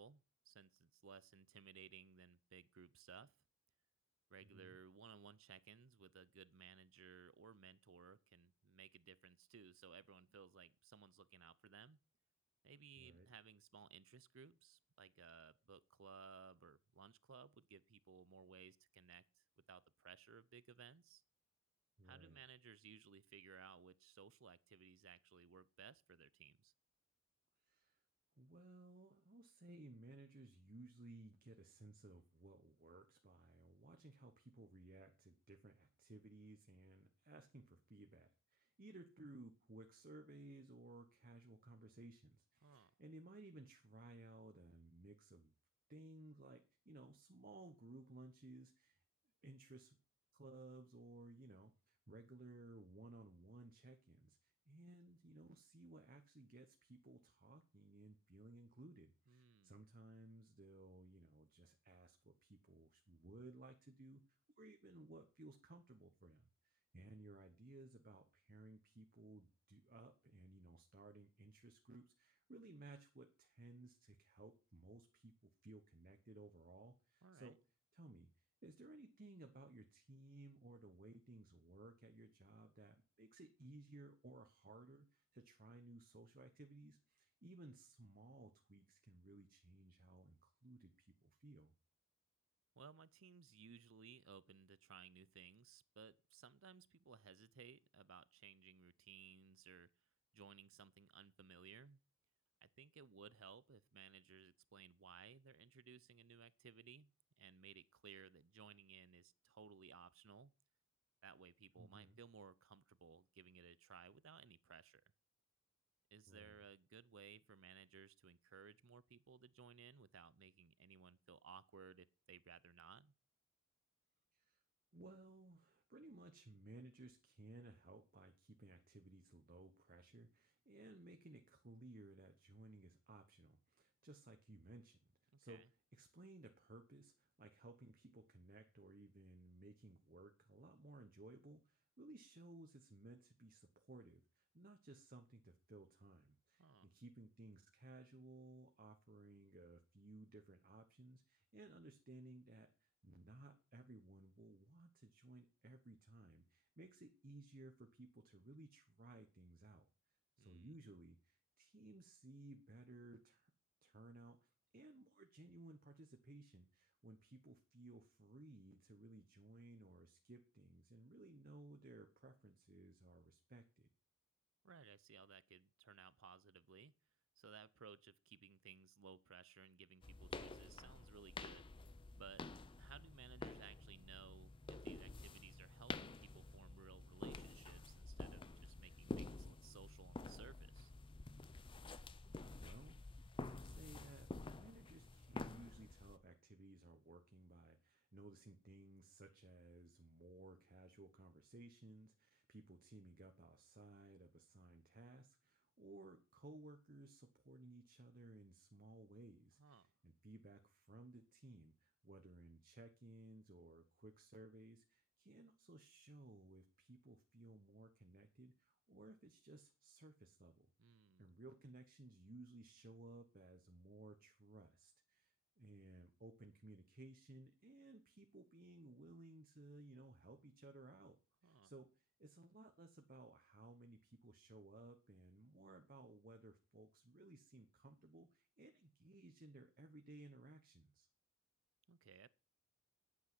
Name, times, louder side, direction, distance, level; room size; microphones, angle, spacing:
voice 1, 0.0-3.3 4.3-12.0 12.6-19.2 19.6-21.2 22.0-26.7 42.6-42.9 59.3-59.7 77.2-77.6 92.8-99.9 100.3-102.0 102.6-107.1 107.4-110.5 111.2-115.0 116.1-123.1 135.5-135.7 146.6-146.9 160.4-160.7 174.6-176.9 177.4-181.7 182.2-182.5 182.8-190.9 209.6-209.9 220.8-221.3 231.4-231.7 241.9-242.3, right 6 dB, 70° right, 0.6 m, -60 dB
voice 2, 4.4-4.8 13.0-13.3 22.0-22.4 27.6-28.0 28.4-45.5 45.9-49.0 49.4-50.0 50.3-64.2 64.6-75.3 75.6-77.6 77.9-91.7 111.8-112.2 116.3-116.6 124.3-124.6 124.9-135.6 135.9-159.9 160.4-163.5 163.8-173.9 192.6-193.0 193.4-231.2 231.4-241.1, right 2 dB, 45° right, 1.1 m, -60 dB
sound 1, 180.0-196.2, left 3 dB, 25° left, 0.5 m, -51 dB
10.0 x 8.6 x 6.1 m
head